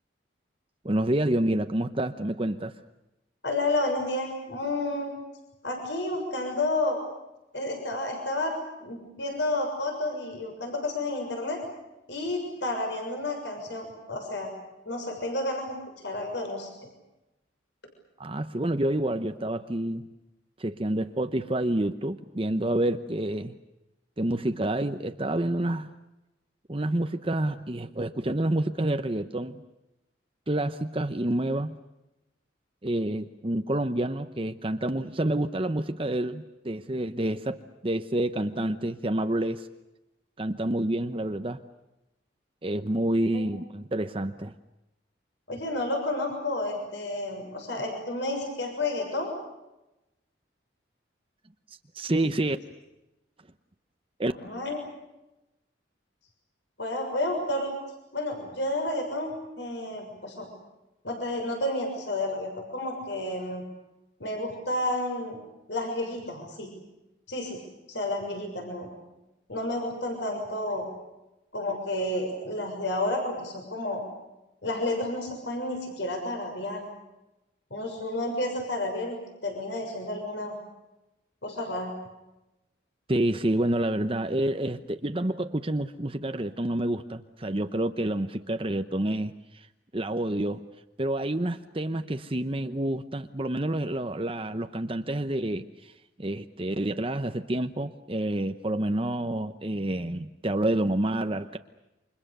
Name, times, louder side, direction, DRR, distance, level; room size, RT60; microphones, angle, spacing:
voice 1, 0.8-2.7 18.2-20.1 20.6-23.6 24.2-25.9 26.7-29.6 30.5-31.8 32.8-39.7 40.4-41.6 42.6-44.5 51.9-52.6 54.2-54.3 71.7-71.8 83.1-89.7 89.9-90.6 91.0-95.9 96.2-101.6, right 1 dB, 30° right, 8 dB, 0.9 m, -28 dB
voice 2, 3.4-5.2 5.6-7.0 7.5-11.6 12.1-14.5 14.8-16.7 43.3-43.5 45.5-49.3 54.4-54.8 56.8-57.7 58.1-60.5 61.0-63.6 64.2-65.4 65.7-66.7 67.3-67.6 67.9-68.9 69.5-70.9 71.5-74.0 74.6-76.8 77.7-79.2 79.4-80.5 81.4-81.9, left 2 dB, 70° left, 3 dB, 6.7 m, -31 dB
29.0 x 26.0 x 6.8 m, 0.96 s
head